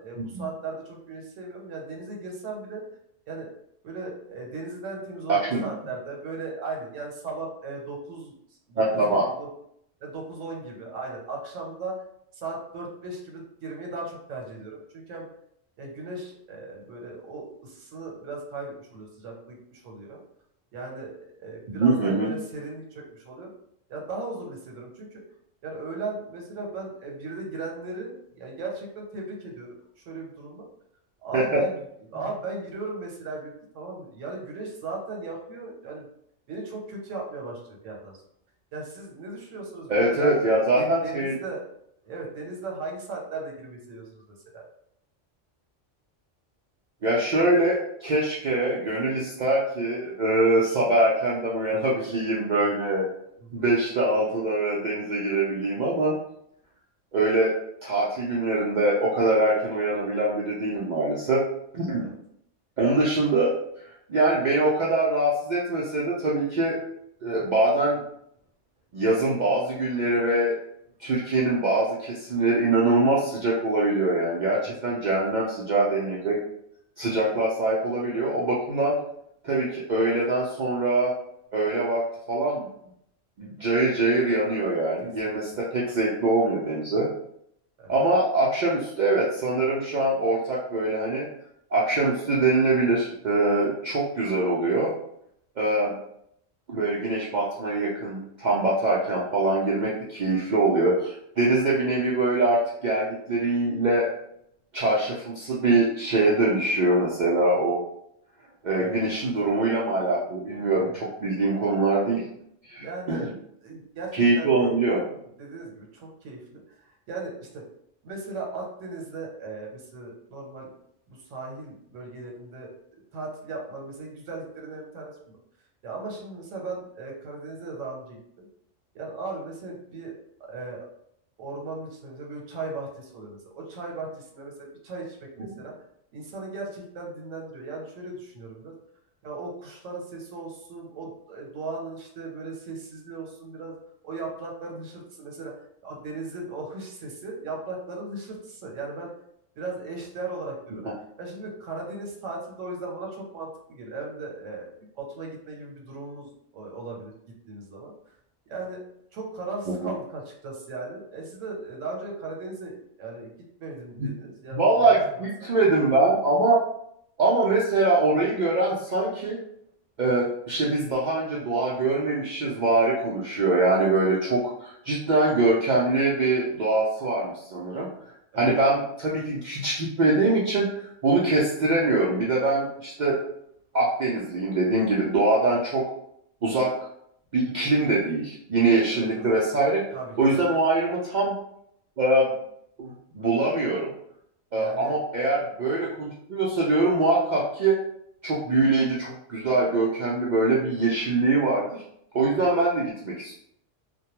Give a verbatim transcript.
E, bu saatlerde çok güneşi seviyorum. Yani denize girsem bile yani böyle e, denizden temiz olduğu Akşam. saatlerde böyle aynen yani sabah e, dokuz Ha, dokuz tamam. dokuz on gibi aynen akşamda saat dört beş gibi girmeyi daha çok tercih ediyorum. Çünkü hem ya güneş e, böyle o ısısını biraz kaybetmiş oluyor, sıcaklığı gitmiş oluyor. Yani e, Hı biraz daha böyle hı. serinlik çökmüş oluyor. Ya daha huzurlu hissediyorum çünkü yani öğlen mesela ben e, birde girenleri yani gerçekten tebrik ediyorum. Şöyle bir durumda. Abi ben abi ben giriyorum mesela bir tamam mı? Yani güneş zaten yakıyor. Yani beni çok kötü yapmaya başlıyor bir yerden sonra. Ya siz ne düşünüyorsunuz Evet, bilmiyorum. Yani evet, ya de- zaten şey denizde evet denizde hangi saatlerde girmeyi seviyorsunuz mesela? ya şöyle keşke gönül ister ki e, sabah erkenden uyanabileyim böyle Hı hı. beşte altıda ve denize girebileyim ama öyle tatil günlerinde o kadar erken uyanabilen biri değilim maalesef. Evet. Onun dışında yani beni o kadar rahatsız etmese de tabii ki e, bazen yazın bazı günleri ve Türkiye'nin bazı kesimleri inanılmaz sıcak olabiliyor yani. Gerçekten cehennem sıcağı denilecek sıcaklığa sahip olabiliyor. O bakımdan tabii ki öğleden sonra, öğle vakti falan cayır cayır yanıyor yani. Girmesi Kesinlikle. de pek zevkli olmuyor denize. Evet. Ama akşamüstü evet sanırım şu an ortak böyle hani akşamüstü denilebilir. Ee, çok güzel oluyor. Ee, Böyle güneş batmaya yakın, tam batarken falan girmek de keyifli oluyor. Denizde bir nevi böyle artık geldikleriyle çarşafımsı bir şeye dönüşüyor mesela o. E, Evet. güneşin durumuyla mı alakalı bilmiyorum. Çok bildiğim konular değil. Yani e, Keyifli gerçekten de, olabiliyor. dediğiniz gibi çok keyifli. Yani işte mesela Akdeniz'de e, mesela normal bu sahil bölgelerinde tatil yapmak mesela güzelliklerinden bir tanesi bu. Ya ama şimdi mesela ben e, Karadeniz'e de daha önce gittim. Yani abi mesela bir e, ormanın içinde mesela böyle çay bahçesi oluyor mesela. O çay bahçesinde mesela bir çay içmek mesela insanı gerçekten dinlendiriyor. Yani şöyle düşünüyorum ben. Ya o kuşların sesi olsun, o e, doğanın işte böyle sessizliği olsun biraz o yaprakların hışırtısı mesela o denizin o hış sesi yaprakların hışırtısı. Yani ben biraz eşdeğer olarak görüyorum. Ya şimdi Karadeniz tatili de o yüzden bana çok mantıklı geliyor. Hem de e, bir Batum'a gitme gibi bir durumumuz o- olabilir gittiğimiz zaman. Yani çok kararsız kaldık açıkçası yani. E siz de e, daha önce Karadeniz'e yani gitmedim dediniz. Yani o Vallahi denizin nasıl? gitmedim ben ama ama mesela orayı gören sanki e, işte biz daha önce doğa görmemişiz vari konuşuyor. Yani böyle çok cidden görkemli bir doğası varmış sanırım. Hani Evet. ben tabii ki hiç gitmediğim için bunu kestiremiyorum. Bir de ben işte Akdenizliyim dediğim gibi doğadan çok uzak bir iklim de değil. Yine Evet, yeşillikli evet. vesaire. Tabii O yüzden o kesinlikle. ayrımı tam e, bulamıyorum. Ee, Yani ama eğer böyle konuşuluyorsa diyorum muhakkak ki çok büyüleyici, çok güzel, görkemli böyle bir yeşilliği vardır. O yüzden evet. ben de gitmek istiyorum.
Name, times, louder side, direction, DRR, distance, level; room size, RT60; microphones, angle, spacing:
voice 1, 0.0-2.8 3.3-3.5 3.8-9.5 10.0-12.0 12.3-15.3 15.8-20.2 20.7-23.5 23.9-25.2 25.6-30.6 31.2-31.8 32.1-36.1 36.5-38.2 38.7-40.4 40.8-41.6 42.0-44.6 53.4-53.7 62.0-62.1 77.0-77.1 85.0-85.6 87.8-88.0 108.7-109.2 110.9-111.0 112.8-113.3 113.6-114.8 115.4-117.6 118.0-120.7 121.1-125.4 125.8-128.5 128.9-130.1 130.4-130.8 131.4-135.7 136.1-138.7 139.2-143.8 144.0-149.1 149.6-150.9 151.2-157.1 157.5-157.9 158.5-158.8 159.1-163.3 163.6-165.5 178.3-178.5 185.5-185.6 188.9-189.3 189.9-190.5 194.6-195.0 202.3-202.5, right 3 dB, 85° right, 0 dB, 1.0 m, -37 dB
voice 2, 5.3-5.6 8.8-9.2 21.8-22.3 31.3-31.6 39.9-41.4 47.0-53.1 53.5-56.2 57.1-57.5 57.8-61.4 61.7-62.1 62.8-63.5 64.1-66.8 67.2-68.0 68.9-70.6 71.0-76.4 77.0-79.0 79.4-81.1 81.5-82.7 83.4-87.1 87.9-91.3 91.7-94.9 95.6-95.9 96.7-104.1 104.7-107.8 108.6-112.2 112.7-113.3 114.1-115.0 164.0-164.1 164.5-166.6 167.2-169.4 170.0-177.9 178.4-183.2 183.7-185.8 186.4-186.7 187.3-189.8 190.2-191.3 192.0-192.4 192.8-193.9 194.5-197.7 198.2-201.7 202.1-203.4, right 2 dB, 65° right, -5 dB, 0.4 m, -23 dB
2.2 x 2.2 x 2.9 m, 0.72 s
omnidirectional pair, 1.3 m